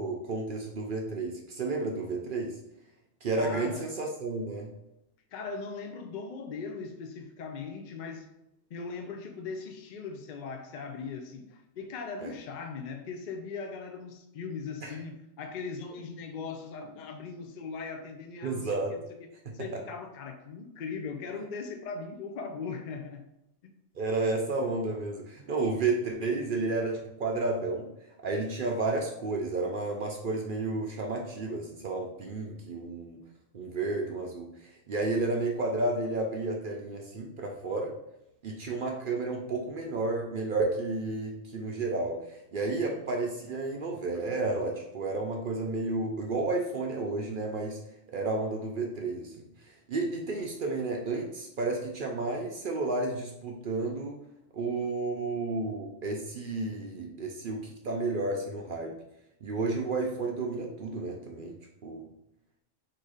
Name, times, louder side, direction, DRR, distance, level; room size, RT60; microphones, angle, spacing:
voice 1, 0.0-2.6 3.2-4.7 12.2-12.3 14.8-14.9 18.4-18.9 19.5-19.6 24.0-27.9 28.2-33.2 33.5-37.9 38.4-42.2 42.5-47.8 48.1-49.4 49.9-54.2 54.5-58.9 59.4-61.5 61.8-62.1, right 3 dB, 55° right, 1 dB, 0.6 m, -31 dB
voice 2, 3.3-3.9 5.3-8.3 8.7-19.3 19.5-23.2 23.6-23.7, left 5 dB, 60° left, 6 dB, 0.5 m, -39 dB
3.8 x 2.7 x 4.8 m, 0.84 s
omnidirectional pair, 1.3 m